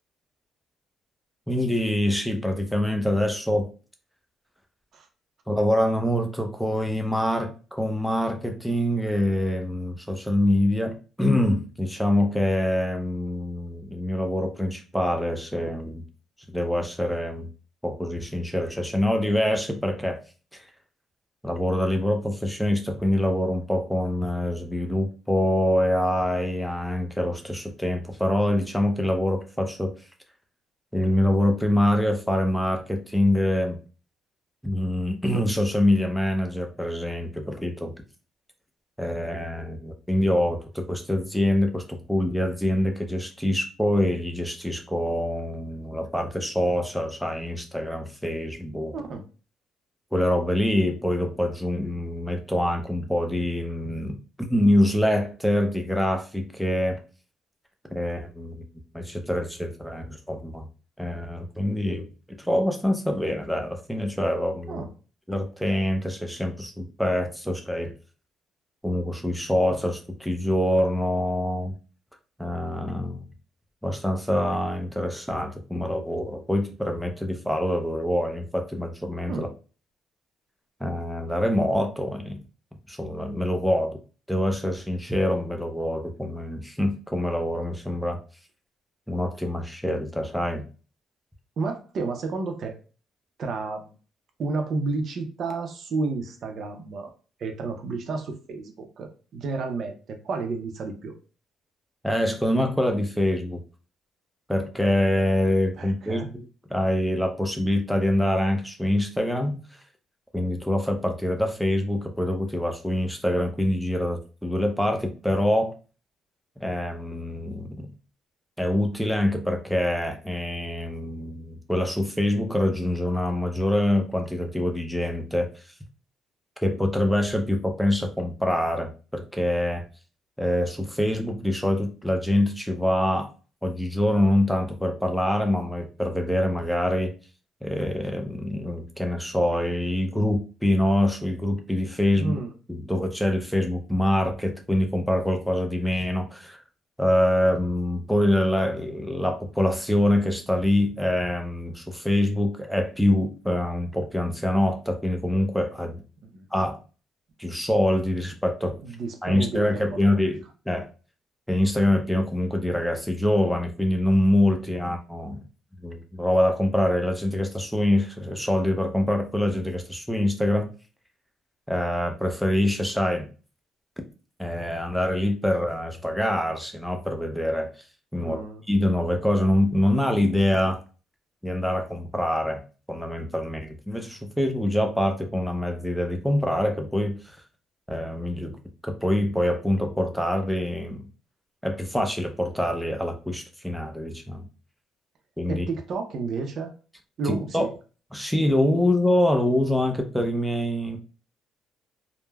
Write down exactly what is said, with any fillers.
Quindi sì, praticamente adesso sto lavorando molto con i mar- con marketing e mm, social media. Diciamo che è mm, il mio lavoro principale, se, se devo essere un po' così sincero. Cioè, ce ne ho diversi perché lavoro da libero professionista, quindi lavoro un po' con eh, sviluppo A I anche allo stesso tempo, però diciamo che il lavoro che faccio, il mio lavoro primario è fare marketing, eh, mm, social media manager per esempio, capito? Eh, quindi ho tutte queste aziende, questo pool di aziende che gestisco e gli gestisco la parte social, sai, Instagram, Facebook, quelle robe lì, poi dopo aggiung- metto anche un po' di mm, newsletter, di grafiche, eh, eccetera, eccetera, insomma. Eh, quindi mi trovo abbastanza bene, dai, alla fine, cioè, va- divertente, sei sempre sul pezzo, sei comunque sui social tutto il giorno, eh, abbastanza interessante come lavoro. Poi ti permette di farlo da dove vuoi, infatti maggiormente la- eh, da remoto, e, insomma, me lo godo. Devo essere sincero, me lo godo come, come lavoro, mi sembra un'ottima scelta, sai? Matteo, ma secondo te tra una pubblicità su Instagram e tra una pubblicità su Facebook, generalmente, quale vi indirizza di più? Eh, secondo me è quella di Facebook, perché con Perché? Facebook hai la possibilità di andare anche su Instagram, quindi tu la fai partire da Facebook e poi dopo ti va su Instagram, quindi gira da tutte e due le parti, però ehm, è utile anche perché ehm, quella su Facebook raggiunge una maggiore quantitativo di gente che potrebbe essere più propensa a comprare, perché eh, su Facebook di solito la gente ci va oggigiorno non tanto per parlare, ma ma per vedere magari, ehm, che ne so, i gruppi, no? Sui gruppi di Facebook Mm, dove c'è il Facebook Market, quindi comprare qualcosa di meno. Ehm, poi la, la- la popolazione che sta lì ehm, su Facebook è più, eh, un po' più anzianotta, quindi comunque ha, ha più soldi rispetto a Instagram disponibili che è pieno di, economica. eh, che Instagram è pieno comunque di ragazzi giovani, quindi non molti hanno roba da comprare. La gente che sta su In- soldi per comprare, poi la gente che sta su Instagram eh, preferisce, sai, eh, andare lì per eh, spagarsi, no? Per vedere i nuovi Mm. video, nuove cose, non, non ha l'idea di andare a comprare fondamentalmente. Invece su Facebook già parti con una mezza idea di comprare che poi, eh, mi- che poi, poi appunto portarli, è più facile portarli all'acquisto finale, diciamo. E Quindi TikTok invece lo usi? TikTok sì, lo uso, lo uso anche per i miei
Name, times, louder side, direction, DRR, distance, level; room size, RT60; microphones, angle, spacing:
voice 1, 1.5-3.7 5.5-16.0 16.5-17.5 17.8-20.2 21.4-29.9 30.9-33.8 34.6-37.9 39.0-49.0 50.1-57.0 57.9-58.6 58.9-60.7 61.0-62.1 62.4-64.8 65.3-67.9 68.8-71.7 72.4-73.2 73.8-79.5 80.8-82.4 82.9-84.0 84.3-88.2 89.1-90.6 102.0-103.6 104.5-109.6 110.3-115.7 116.6-117.9 118.6-125.5 126.6-129.8 130.4-133.3 133.6-137.1 137.6-142.4 142.7-146.6 147.0-156.0 156.5-156.8 157.4-158.8 159.2-160.9 161.5-165.4 165.8-170.7 171.7-173.3 174.4-177.7 178.1-178.4 178.7-180.8 181.4-182.6 182.9-187.2 187.9-188.5 188.8-191.0 191.6-194.4 195.4-195.7 197.3-197.7 198.1-201.0, left 1 dB, ahead, 4 dB, 0.4 m, -25 dB
voice 2, 91.6-92.8 93.4-93.9 94.4-97.1 97.4-101.1 105.8-106.3 142.1-142.5 156.2-156.4 158.8-160.1 164.7-164.8 178.2-178.6 195.5-196.7 197.2-197.7, right 4 dB, 50° right, 5 dB, 0.5 m, -31 dB
3.2 x 2.1 x 2.2 m, 0.36 s
cardioid pair, 135°, 0 cm